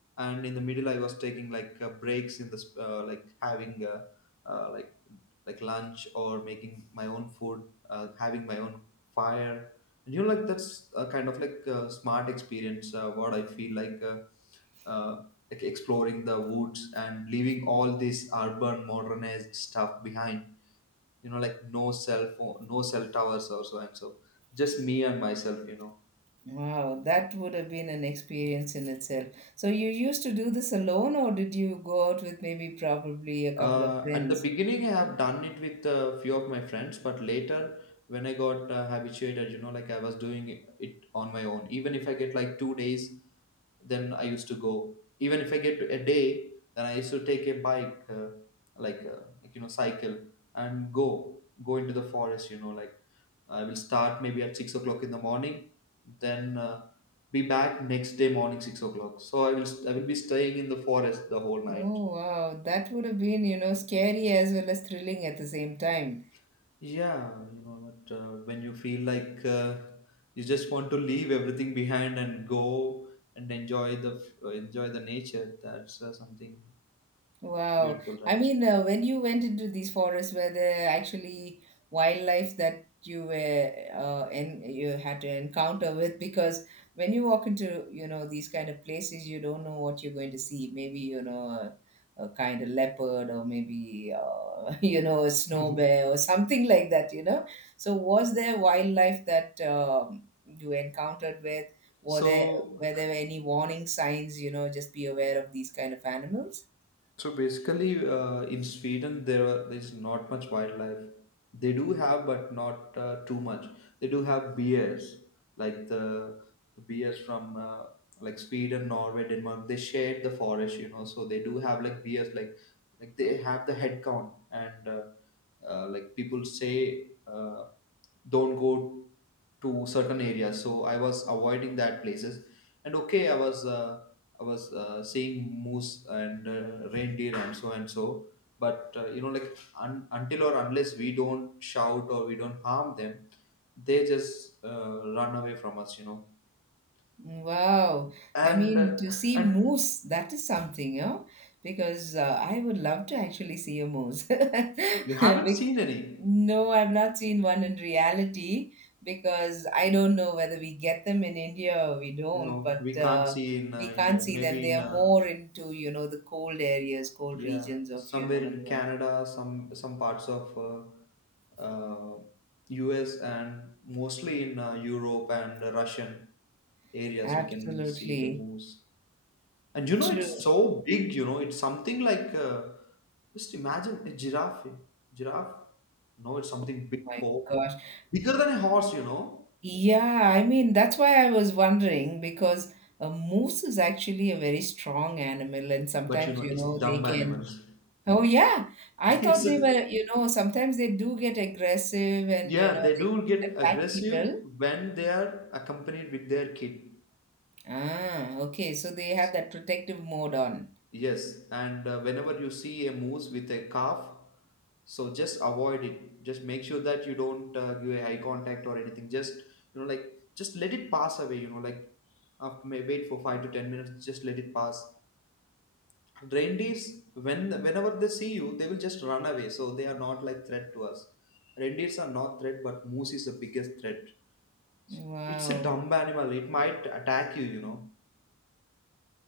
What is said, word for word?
and in the middle I was taking like uh, breaks in this uh, like having uh, uh, like like lunch or making my own food, uh, having my own fire. And you know, like that's a kind of like uh, smart experience, uh, what I feel like uh, uh, like exploring the woods and leaving all this urban modernized stuff behind. You know, like no cell phone, no cell towers or so and so, just me and myself, you know. Wow, that would have been an experience in itself. So you used to do this alone, or did you go out with maybe probably a couple of Uh, at the friends? beginning, I have done it with a few of my friends, but later, when I got uh, habituated, you know, like I was doing it it on my own. Even if I get like two days, then I used to go. Even if I get a day, then I used to take a bike, uh, like, uh, like you know, cycle and go go into the forest. You know, like I will start maybe at six o'clock in the morning, then uh, be back next day morning six o'clock. So I will I will be staying in the forest the whole night. Oh, wow, that would have been, you know, scary as well as thrilling at the same time. Yeah, you know that uh, when you feel like uh, you just want to leave everything behind and go and enjoy the uh, enjoy the nature, that's uh, something Wow. beautiful, I right? mean, uh, when you went into these forests, were there actually wildlife that you were uh, and you had to encounter with? Because when you walk into, you know, these kind of places, you don't know what you're going to see. Maybe, you know, a, a kind of leopard, or maybe, uh, you know, a snow bear or something like that, you know. So was there wildlife that um, you encountered with? Were there, So were there any warning signs, you know, just be aware of these kind of animals? so basically, uh, in Sweden there are, there's not much wildlife. They do have, but not uh, too much. They do have bears, like the, the bears from uh, like Sweden, Norway, Denmark. They share the forest, you know. So they do have like bears, like like they have the head count, and uh, uh, like people say, uh, don't go to certain areas. So I was avoiding that places, and okay, I was. Uh, I was uh, seeing moose and uh, reindeer and so and so. But uh, you know, like un- until or unless we don't shout or we don't harm them, they just uh, run away from us. You know, Wow. I and mean, uh, to see and moose, that is something, huh? Because uh, I would love to actually see a moose. you haven't Bec- seen any. no, I've not seen one in reality because I don't know whether we get them in India or we don't, No, but we can't uh, see in uh, we can't India. see them. Maybe They in are uh, more into, you know, the cold areas, cold yeah, regions of, you somewhere know, in North. Canada, some some parts of uh, uh, U S, and mostly in uh, Europe and uh, Russian areas we can see the Absolutely. moose. And you know, it's True. so big, you know, it's something like uh, just imagine a giraffe. Giraffe? No, it's something big, My po- gosh. bigger than a horse, you know. Yeah, I mean, that's why I was wondering because a moose is actually a very strong animal, and But you sometimes, know, you it's know, they dumb can. animals. Oh, yeah. I thought It's they a, were, you know, sometimes they do get aggressive and, you yeah, know, they they do get attack aggressive people. when they are accompanied with their kid. Ah, okay. So they have that protective mode on. Yes, and uh, whenever you see a moose with a calf, so just avoid it. Just make sure that you don't uh, give a eye contact or anything. Just you know, like just let it pass away. You know, like uh, may wait for five to ten minutes. Just let it pass. Reindeers, when whenever they see you, they will just run away. So they are not like threat to us. Reindeers are not threat, but moose is the biggest threat. It's a Wow. dumb animal. It might attack you. You know.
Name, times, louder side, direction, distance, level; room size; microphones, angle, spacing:
voice 1, 0.2-4.1 4.4-5.2 5.5-8.8 9.2-9.8 10.1-14.3 14.9-20.5 21.2-24.1 24.5-26.0 33.6-43.2 43.8-44.9 45.2-48.5 48.8-53.0 53.5-55.7 56.1-56.9 57.3-62.0 66.8-70.1 70.4-76.6 77.8-78.3 95.5-95.8 102.1-102.8 107.2-111.2 111.5-115.3 115.6-116.5 116.9-117.9 118.2-122.6 123.0-125.2 125.6-127.7 128.2-129.1 129.6-132.5 132.8-134.1 134.4-138.3 138.6-143.3 143.8-146.3 148.3-149.6 155.1-156.3 162.3-165.0 167.3-171.0 171.6-172.3 172.7-176.3 176.9-178.7 179.7-182.9 183.3-184.8 185.1-185.7 186.2-187.4 188.1-189.5 196.1-197.6 199.2-199.7 202.4-207.0 210.9-214.3 214.9-221.9 222.4-225.0 226.2-231.1 231.6-234.1 234.9-235.0 235.3-237.9, left 2 dB, 75° left, 0.9 m, -31 dB
voice 2, 26.5-34.3 61.7-66.2 77.4-81.6 81.9-91.7 92.2-100.2 100.5-101.7 102.0-106.5 147.2-155.6 156.2-163.4 163.8-168.8 177.2-178.4 180.0-180.4 187.1-187.2 187.5-188.0 189.6-197.3 198.1-202.9 203.6-204.4 207.7-210.7 234.9-235.7, right 3 dB, 30° right, 0.6 m, -28 dB
6.6 x 6.0 x 2.7 m
head